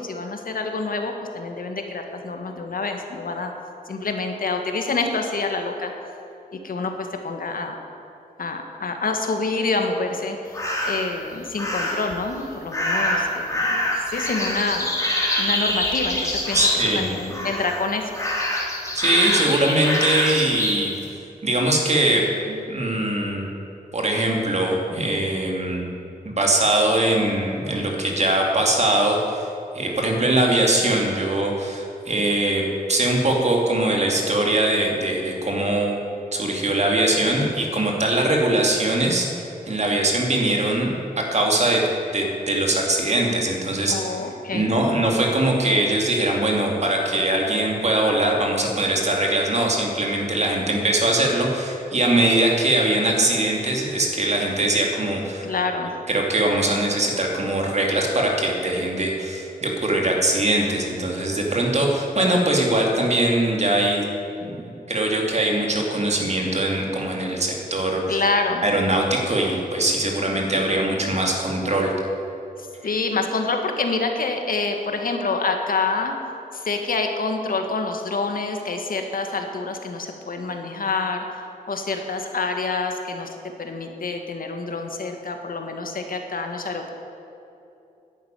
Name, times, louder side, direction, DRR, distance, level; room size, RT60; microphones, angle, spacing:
voice 1, 0.0-3.5 3.8-5.9 6.5-7.7 8.4-13.7 14.1-14.9 15.4-16.6 16.9-18.1 43.9-44.7 55.4-55.9 68.1-68.6 72.6-76.1 76.5-81.4 81.7-86.9, left 3 dB, 65° left, 4 dB, 1.6 m, -27 dB
sound 1, 10.5-11.1 11.6-12.1 12.7-17.0 17.3-17.8 18.1-20.8, left 1 dB, 20° left, 3.1 m, -24 dB
voice 2, 16.5-17.1 18.9-20.9 21.4-23.5 23.9-25.9 26.2-29.5 29.7-36.0 36.3-39.3 39.7-44.1 44.5-55.5 56.1-64.0 64.4-68.2 68.6-71.9, right 1 dB, 45° right, 0 dB, 2.7 m, -22 dB
10.5 x 10.0 x 9.2 m, 2.8 s
wide cardioid pair, 80°, 16 cm